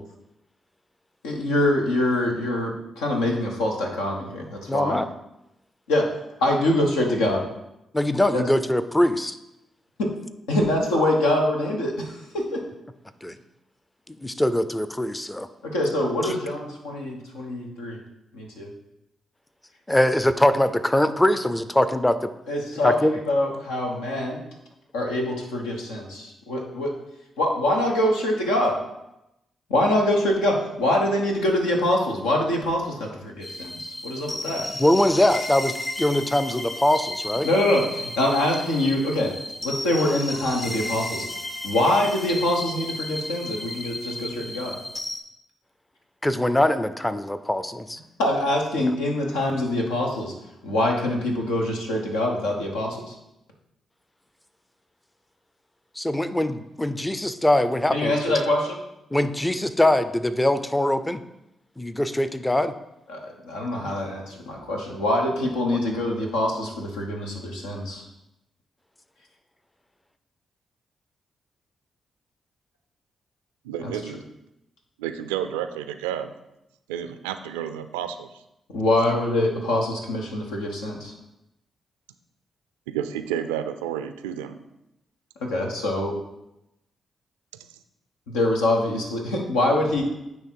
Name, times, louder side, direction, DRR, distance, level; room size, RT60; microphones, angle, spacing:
voice 1, 1.2-5.0 5.9-6.1 6.4-7.5 8.3-8.4 10.0-10.1 10.5-12.6 15.6-18.0 18.3-18.7 22.5-24.4 24.9-26.9 27.4-28.7 29.7-34.7 37.4-39.3 39.6-41.2 41.6-44.8 48.2-50.3 50.6-53.1 57.9-58.8 63.1-68.0 73.8-73.9 78.7-81.1 85.4-86.2 88.3-90.0, left 1 dB, 85° left, 0 dB, 1.1 m, -24 dB
voice 2, 4.7-5.1 7.9-9.4 13.2-13.4 14.1-15.5 19.9-22.3 22.8-23.1 34.8-35.7 36.0-37.5 46.2-48.0 56.0-58.4 59.1-61.2 61.8-62.7, left 1 dB, 15° left, 12 dB, 0.5 m, -22 dB
Amazing Sinebell (Ethereal), 33.4-45.2, left 1 dB, 35° left, 0.9 m, -33 dB
voice 3, 73.6-74.2 75.0-76.3 76.9-78.3 82.9-84.6, right 9 dB, 90° right, 10 dB, 0.3 m, -30 dB
9.4 x 3.1 x 4.5 m, 0.88 s
hypercardioid pair, 40°, 0 cm